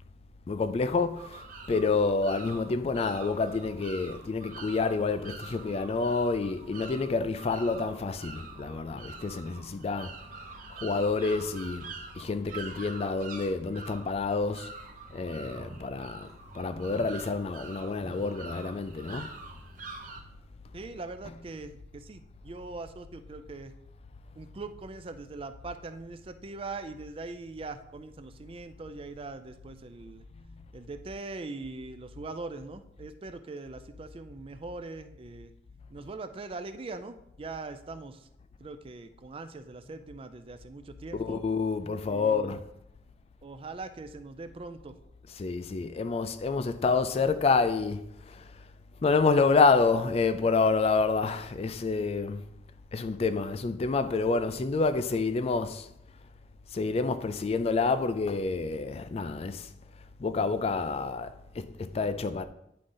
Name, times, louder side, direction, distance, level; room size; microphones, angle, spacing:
voice 1, 0.5-10.1 10.8-11.9 12.2-14.7 15.1-16.3 16.5-19.3 21.3-21.4 41.1-42.6 45.4-48.1 48.3-48.4 49.0-52.4 52.9-55.9 56.7-59.7 60.2-61.3 61.6-62.5, left 4 dB, 35° left, 0.3 m, -28 dB
sound 1, 1.1-20.2, right 3 dB, 50° right, 0.8 m, -45 dB
voice 2, 20.7-23.7 24.4-30.2 30.7-35.5 35.9-38.3 38.6-41.4 42.1-42.5 43.4-44.9, right 3 dB, 30° right, 0.4 m, -41 dB
9.6 x 3.8 x 3.8 m
head